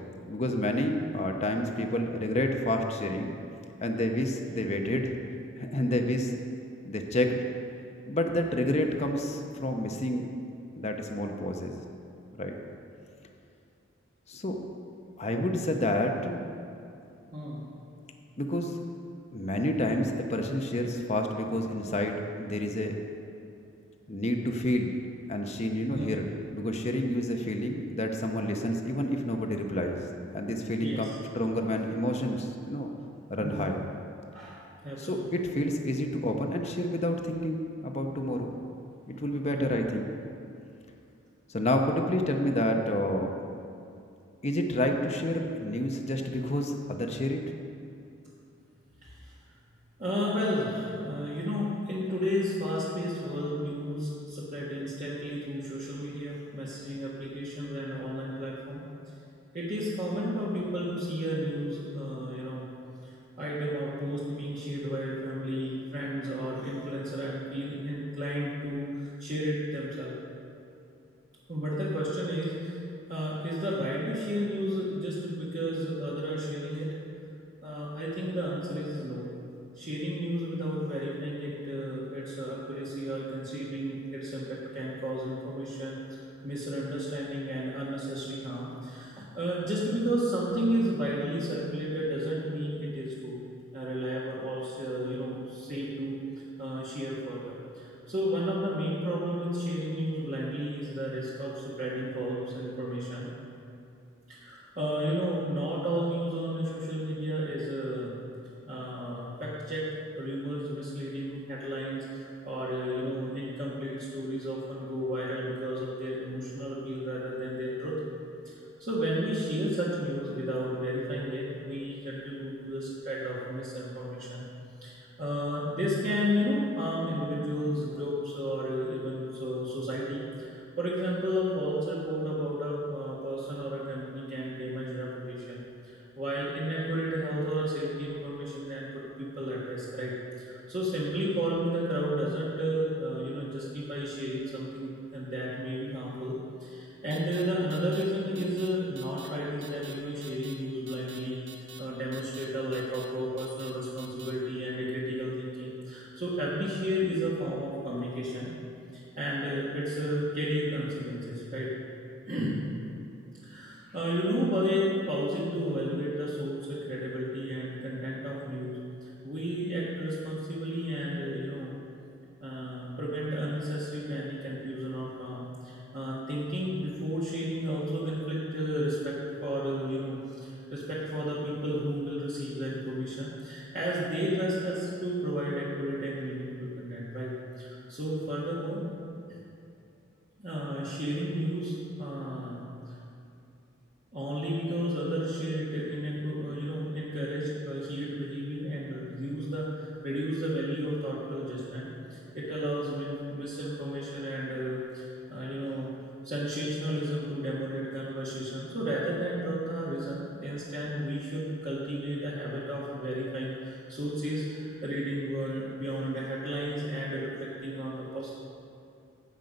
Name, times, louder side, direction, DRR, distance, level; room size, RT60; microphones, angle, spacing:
voice 1, 0.3-3.4 3.8-5.1 5.6-6.3 6.8-7.4 8.1-10.3 10.8-11.8 12.3-12.6 14.3-14.6 15.2-16.4 18.4-18.7 19.3-23.0 24.1-24.9 25.3-30.0 30.3-32.9 33.3-33.8 35.0-38.5 39.1-40.1 41.5-43.3 44.4-47.4, left 1 dB, 35° left, 4 dB, 0.8 m, -29 dB
voice 2, 17.3-17.6 25.9-26.2 30.8-31.2 33.4-33.6 34.3-35.4 39.4-39.8 49.0-49.3 50.0-58.8 59.5-62.7 63.0-70.1 71.5-72.8 73.1-76.9 77.6-79.3 79.7-93.4 93.7-96.2 96.6-103.3 104.3-108.1 108.7-109.9 110.1-117.9 118.4-118.5 118.8-124.5 124.8-158.5 158.9-161.7 162.3-162.6 163.4-171.8 172.4-188.9 189.3-189.4 190.4-192.6 194.1-205.9 206.2-218.3, equal, 40° right, -7 dB, 1.5 m, -33 dB
sound 1, 147.1-147.4 147.7-148.0 148.4-148.7 149.0-149.3 149.6-149.9 150.2-150.5 150.9-151.2 151.5-151.8 152.1-152.4 152.7-153.1 153.4-153.7 154.0-154.3, right 7 dB, 65° right, 1.0 m, -47 dB
15.5 x 5.5 x 5.3 m, 2.6 s
head